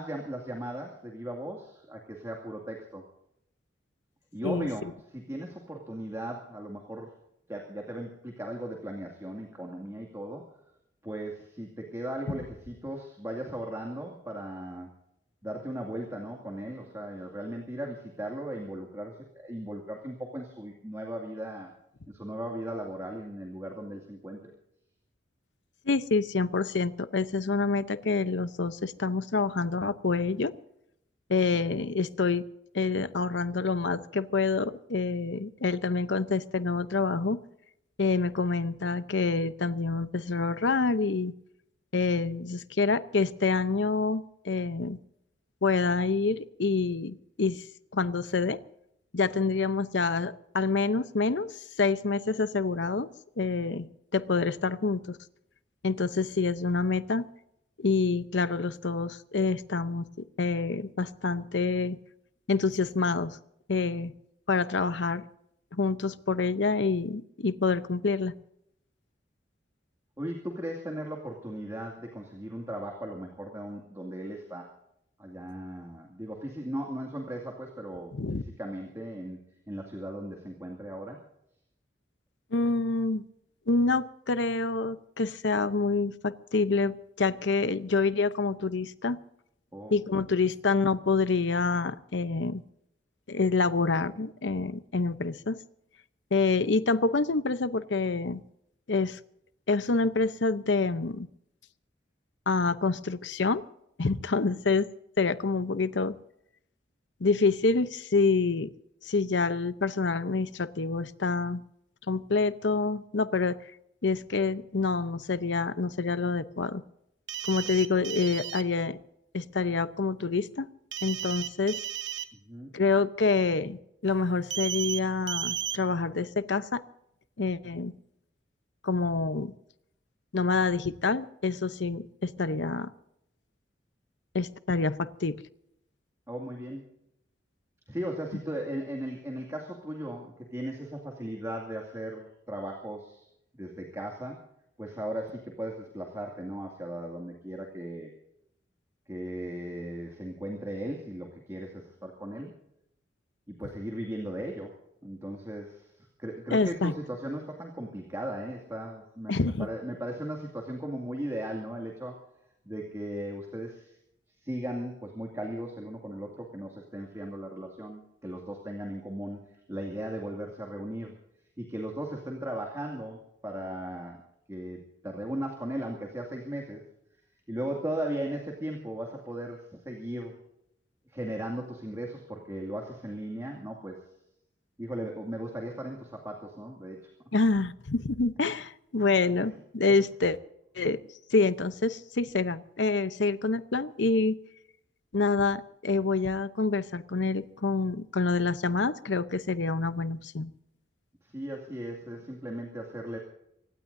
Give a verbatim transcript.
las llamadas de viva voz a que sea puro texto. Y sí, obvio, sí. si tienes oportunidad, a lo mejor ya, ya te va a implicar algo de planeación, economía y todo, pues si te queda algo lejecitos, vayas ahorrando para darte una vuelta, ¿no? Con él, o sea, realmente ir a visitarlo e involucrarse, involucrarte un poco en su nueva vida, en su nueva vida laboral y en el lugar donde él se encuentre. Sí, sí, cien por ciento. Esa es una meta que los dos estamos trabajando a ello. Eh, estoy eh, ahorrando lo más que puedo. Eh, él también con este nuevo trabajo. Eh, me comenta que también va a empezar a ahorrar y eh, si quiera que este año eh, pueda ir y, y cuando se dé, ya tendríamos ya al menos, menos seis meses asegurados eh, de poder estar juntos. Entonces sí es una meta y claro, los dos eh, estamos eh, bastante entusiasmados eh, para trabajar juntos por ella y, y poder cumplirla. Oye, ¿tú crees tener la oportunidad de conseguir un trabajo a lo mejor de un, donde él está? Allá, digo, físic, no, no en su empresa pues, pero físicamente en, en la ciudad donde se encuentre ahora. Mm. No creo que sea muy factible, ya que yo iría como turista oh. y como turista no podría eh, laborar eh, en empresas. Eh, y tampoco en su empresa porque es, es una empresa de uh, construcción, entonces sería como un poquito difícil si, si ya el personal administrativo está completo, no, pero es que no, no sería, no sería lo adecuado. Como te digo, eh, haría, estaría como turista, entonces uh-huh. creo que lo mejor sería trabajar desde casa eh, como nómada digital, eso sí estaría, estaría factible. Oh, muy bien. Sí, o sea, si tú, en, en, el, en el caso tuyo, que tienes esa facilidad de hacer trabajos desde casa, pues ahora sí que puedes desplazarte, ¿no? Hacia donde quiera que, que se encuentre él, si lo que quieres es estar con él, y pues seguir viviendo de ello. Entonces, cre creo Exacto. que tu situación no está tan complicada, ¿eh? Está, me, me, pare me parece una situación como muy ideal, ¿no? El hecho de que ustedes sigan pues muy cálidos el uno con el otro, que no se esté enfriando la relación, que los dos tengan en común la idea de volverse a reunir y que los dos estén trabajando para que te reúnas con él, aunque sea seis meses, y luego todavía en ese tiempo vas a poder seguir generando tus ingresos porque lo haces en línea, ¿no? Pues, híjole, me gustaría estar en tus zapatos, ¿no? De hecho. Ah, bueno, este... Eh, sí, entonces sí será eh, seguir con el plan y nada, eh, voy a conversar con él con, con lo de las llamadas, creo que sería una buena opción. Sí, así es, es simplemente hacerle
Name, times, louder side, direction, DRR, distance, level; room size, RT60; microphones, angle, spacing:
voice 1, 0.0-3.0 4.3-7.1 7.5-10.4 11.0-14.9 15.4-21.7 22.1-24.5 70.2-74.7 75.2-81.2 89.7-90.0 90.3-90.4 122.5-122.7 136.3-136.9 137.9-143.3 143.6-144.4 144.8-148.1 149.1-152.5 153.5-154.7 155.0-162.2 162.6-164.0 164.4-171.2 171.6-174.2 174.5-176.9 177.5-180.3 181.1-184.0 184.8-187.0 189.0-189.2 201.2-203.2, right 1 dB, 15° right, 0 dB, 2.3 m, -37 dB
voice 2, 25.9-30.5 31.3-32.4 32.7-37.4 38.0-41.3 41.9-45.0 45.6-47.6 47.9-48.6 49.1-51.5 51.8-53.1 53.4-55.2 55.8-57.2 57.8-62.0 62.5-63.4 63.7-64.1 64.5-65.2 65.7-68.3 78.1-78.4 82.5-83.2 83.7-89.2 89.9-92.6 93.3-95.6 96.3-98.4 98.9-99.2 99.7-101.3 102.5-103.6 104.0-104.9 105.2-106.2 107.2-108.7 109.0-111.6 112.1-113.6 114.0-116.8 117.5-119.0 119.3-120.7 121.0-121.8 122.7-126.8 127.4-127.9 128.8-129.5 130.3-132.9 134.3-135.4 156.5-156.9 159.3-159.7 187.3-190.4 190.8-191.0 191.3-194.4 195.1-200.5, left 4 dB, 85° left, 13 dB, 0.8 m, -27 dB
sound 1, 117.3-118.6 120.9-122.3 124.5-125.0 125.3-125.8, right 10 dB, 75° right, 1.2 m, -33 dB
25.0 x 18.5 x 2.7 m, 0.75 s
head